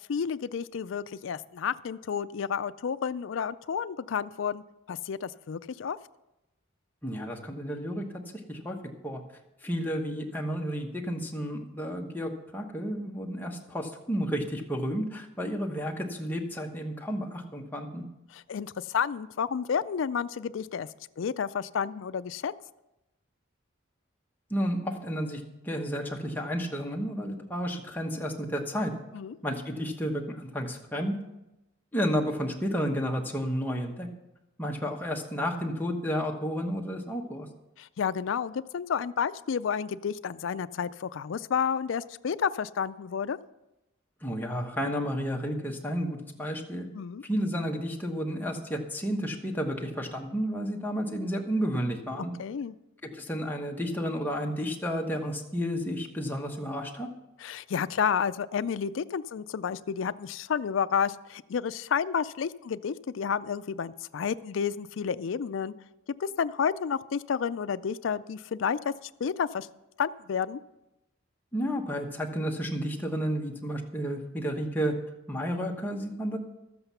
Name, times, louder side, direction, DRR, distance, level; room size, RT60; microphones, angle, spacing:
voice 1, 0.1-6.0 18.3-20.9 21.2-22.5 29.1-29.4 37.8-43.4 46.9-47.2 52.2-52.7 57.4-65.7 66.2-68.9 69.2-69.7 70.0-70.6, left 7 dB, 65° left, 14 dB, 0.4 m, -31 dB
voice 2, 7.0-8.0 8.5-8.8 9.0-9.2 9.6-18.0 24.5-25.4 25.7-28.9 29.4-31.2 31.9-34.1 34.6-37.5 44.2-46.9 47.2-52.3 53.1-57.1 71.5-74.9 75.3-76.4, equal, 10° left, 1 dB, 1.1 m, -31 dB
13.0 x 7.8 x 5.6 m, 0.95 s
head